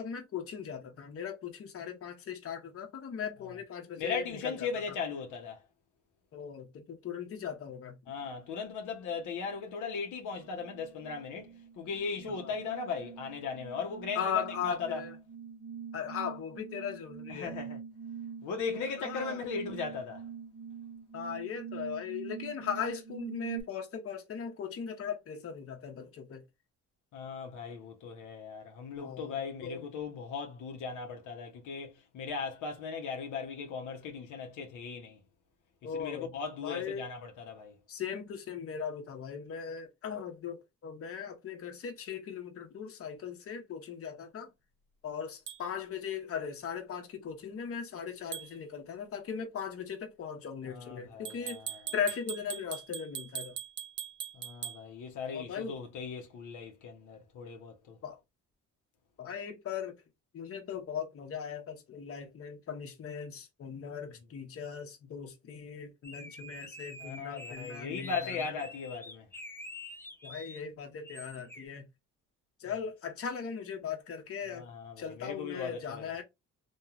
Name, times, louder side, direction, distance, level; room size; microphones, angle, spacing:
voice 1, 0.0-4.7 6.3-7.9 12.3-12.5 14.1-15.1 15.9-17.5 19.0-19.4 21.1-26.4 29.0-29.4 29.6-29.8 35.8-36.3 36.6-37.0 37.9-44.5 45.0-51.6 51.9-53.5 55.3-55.8 58.0-58.2 59.2-60.0 60.3-68.5 70.2-71.8 72.6-74.7 75.0-76.2, left 7 dB, 50° left, 0.8 m, -38 dB
voice 2, 4.0-5.6 8.1-11.5 11.8-15.0 17.3-17.8 18.4-20.3 27.1-35.2 35.9-37.7 50.7-51.9 54.3-58.0 67.0-69.3 74.5-76.2, left 5 dB, 80° left, 0.7 m, -38 dB
sound 1, 8.1-8.4 8.8-23.6, right 7 dB, 20° right, 0.9 m, -45 dB
sound 2, 45.5-45.6 48.3-48.5 51.2-54.8, right 9 dB, 40° right, 0.5 m, -40 dB
sound 3, 66.0-70.6 71.0-71.7, left 1 dB, 5° left, 0.6 m, -47 dB
2.9 x 2.3 x 2.3 m
cardioid pair, 90°, 30 cm